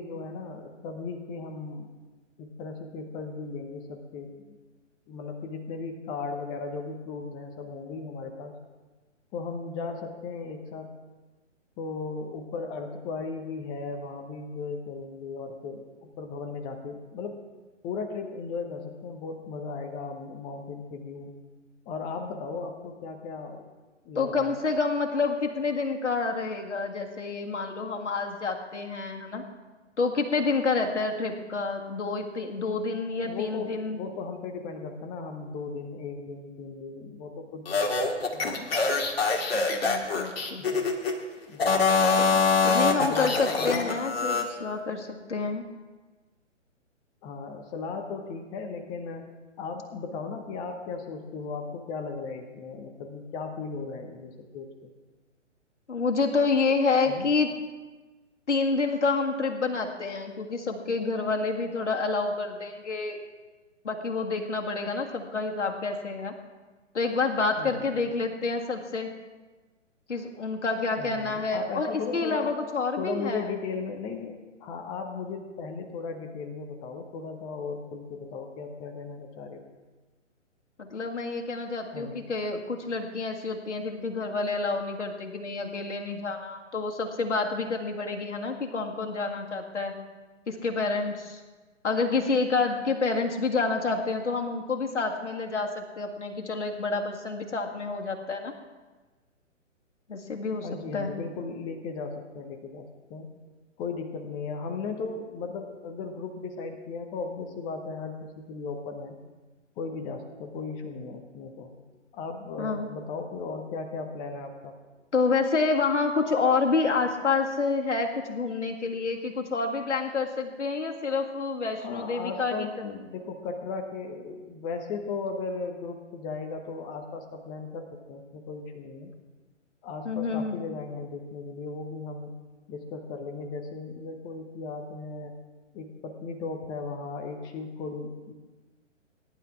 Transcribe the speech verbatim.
जो है ना सभी के हम इस तरह से पेपर्स भी लेंगे सबके, मतलब कि जितने भी कार्ड वगैरह जो भी प्रूफ्स हैं सब होंगे हमारे पास, तो हम जा सकते हैं एक साथ। तो ऊपर अर्धकुंवारी भी है, वहाँ भी इंजॉय करेंगे और फिर ऊपर भवन में जाके मतलब पूरा ट्रिप एंजॉय कर सकते हैं, बहुत मज़ा आएगा माउंटेन के व्यू। और आप बताओ आपको क्या क्या तो लग रहा कम है। से कम मतलब कितने दिन का रहेगा? जैसे ये मान लो हम आज जाते हैं, है ना? तो कितने दिन का रहता है ट्रिप का? दो ति- दो दिन या वो तो तीन दिन? वो तो हम पे डिपेंड करता है ना, हम दो दिन एक दिन तीन दिन वो तो खुद से डिसाइड करेंगे। First, I said be backwards. नहीं, हम कर सकते हैं ना, फिर सलाह कर सकते हैं। हाँ सलाह तो ठीक है, लेकिन आप बताओ ना कि आप क्या सोचते हो, आपको क्या लग रहा है इसमें, मतलब कि क्या फील हो रहा है ये सब सोच के। मुझे तो ये है कि हम्म। तीन दिन का हम ट्रिप बनाते हैं, क्योंकि सबके घर वाले भी थोड़ा अलाउ कर देंगे। बाकी वो देखना पड़ेगा ना सबका हिसाब कैसे है। तो एक बार बात करके देख हम्म। लेते हैं सबसे कि उनका क्या कहना हम्म, है। आप और ऐसा करो इसके थोड़ा अलावा कुछ और थोड़ा भी है? मुझे डिटेल में नहीं। हाँ आप मुझे पहले थोड़ा डिटेल में बताओ, थोड़ा सा और खुल के बताओ कि आप क्या कहना चाह रहे हो। मतलब मैं ये कहना चाहती हाँ हूँ कि जी। कई- कुछ लड़कियां ऐसी होती हैं जिनके घर वाले अलाउ नहीं करते कि नहीं अकेले नहीं जाना। तो वो सबसे बात भी करनी पड़ेगी, है ना, कि कौन कौन जाना चाहता है, किसके पेरेंट्स। अगर किसी एक आध के पेरेंट्स भी जाना चाहते हैं तो हम उनको भी साथ में ले जा सकते हैं अपने, कि चलो एक बड़ा पर्सन भी साथ में हो जाता है ना। ऐसे भी हो हाँ जी, सकता हाँ जी, है। बिल्कुल लेके जा सकते हैं, लेके जा सकते हैं, कोई दिक्कत नहीं है। हमने तो मतलब अगर ग्रुप डिसाइड किया है तो ऑब्वियस सी बात है, हर किसी के लिए ओपन है, कोई भी जा सकता है, कोई इशू नहीं है इसमें तो। आप हाँ, अ, बताओ फिर और क्या क्या प्लान है आपका। तो वैसे वहां कुछ और भी आसपास है कुछ घूमने के लिए, कि कुछ और भी प्लान कर सकते हैं या सिर्फ वैष्णो हाँ देवी का ही आसपास करना है? देखो कटरा के, वैसे तो अगर ग्रुप जाएगा तो आसपास का प्लान कर सकते हैं, उसमें कोई इशू नहीं है। हम्म, आसपास हम्म, काफ़ी हम्म। जगह हैं देखने के लिए, वो भी हम डिस्कस कर लेंगे। जैसे मेरे को एक याद है, एक पत्नी टॉप है वहाँ, एक शिव खोड़ी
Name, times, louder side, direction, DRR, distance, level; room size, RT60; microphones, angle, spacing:
voice 1, 0.0-1.9 2.4-4.6 5.1-8.6 9.3-11.0 11.8-17.4 17.8-21.3 21.9-23.7 24.0-24.5 33.2-38.5 40.6-40.9 41.5-41.9 43.1-44.1 47.2-49.3 49.6-54.9 57.1-57.3 67.6-68.1 71.0-72.5 73.0-79.6 81.9-82.3 100.6-103.3 103.8-109.1 109.8-111.7 112.1-114.8 121.8-129.1 129.8-132.3 132.7-135.4 135.7-138.3, left 4 dB, 10° left, 5 dB, 0.7 m, -36 dB
voice 2, 24.2-29.4 30.0-34.1 39.5-40.6 42.2-45.6 55.9-57.5 58.5-63.2 63.8-66.3 66.9-69.1 70.1-73.6 80.8-89.9 90.5-91.4 91.8-98.5 100.1-101.1 112.6-112.9 115.1-123.0 130.0-130.6, left 4 dB, 65° left, 3 dB, 2.0 m, -28 dB
sound 1, 37.7-41.1 41.5-44.5, left 4 dB, 50° left, 1.9 m, -24 dB
21.0 x 11.0 x 3.6 m, 1.3 s
figure-of-eight pair, 130°, 38 cm